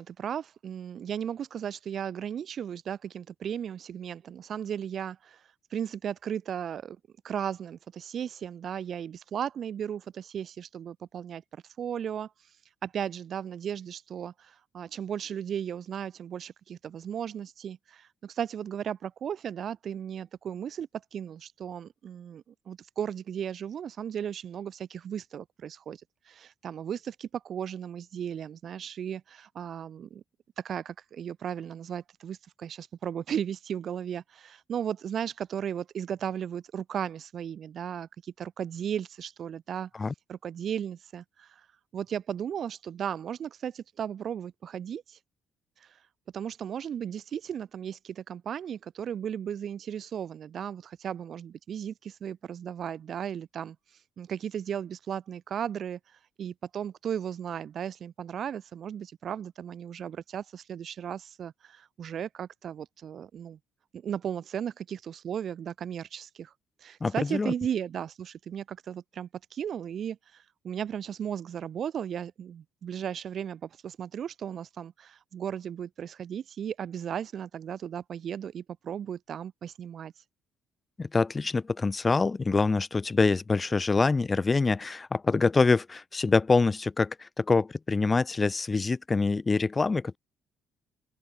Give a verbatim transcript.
Ты прав. М, я не могу сказать, что я ограничиваюсь, да, каким-то премиум-сегментом. На самом деле я, в принципе, открыта э, к разным фотосессиям, да. Я и бесплатные беру фотосессии, чтобы пополнять портфолио. Опять же, да, в надежде, что а, чем больше людей я узнаю, тем больше каких-то возможностей. Но, кстати, вот говоря про кофе, да, ты мне такую мысль подкинул, что м, вот в городе, где я живу, на самом деле очень много всяких выставок происходит. Там и выставки по кожаным изделиям, знаешь, и ам, такая, как ее правильно назвать, эта выставка, я сейчас попробую перевести в голове. Ну вот, знаешь, которые вот изготавливают руками своими, да, какие-то рукодельцы, что ли, да, Ага. рукодельницы. Вот я подумала, что да, можно, кстати, туда попробовать походить, потому что, может быть, действительно там есть какие-то компании, которые были бы заинтересованы, да, вот хотя бы, может быть, визитки свои пораздавать, да, или там м, какие-то сделать бесплатные кадры, и потом, кто его знает, да, если им понравится, может быть, и правда там они уже обратятся в следующий раз э, уже как-то вот, э, ну, на полноценных каких-то условиях, да, коммерческих. Кстати, эта Определенно. идея, да, слушай, ты мне как-то вот прям подкинул, и у меня прям сейчас мозг заработал. Я м, в ближайшее время пос- посмотрю, что у нас там в городе будет происходить, и обязательно тогда туда поеду и попробую там поснимать. Это отличный потенциал, и главное, что у тебя есть большое желание и рвение, а подготовив себя полностью как такого предпринимателя с визитками и рекламой,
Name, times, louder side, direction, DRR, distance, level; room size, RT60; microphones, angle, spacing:
voice 1, 0.0-5.4 5.7-7.0 7.2-12.3 12.8-30.2 30.6-39.9 40.3-41.7 41.9-45.2 45.8-46.0 46.3-53.8 54.2-63.6 63.9-66.5 66.8-80.1, right 8 dB, 55° right, 4.0 m, -36 dB
voice 2, 67.0-67.5 81.0-90.2, left 4 dB, 25° left, 4.5 m, -25 dB
open air
cardioid pair, 105°, 0 cm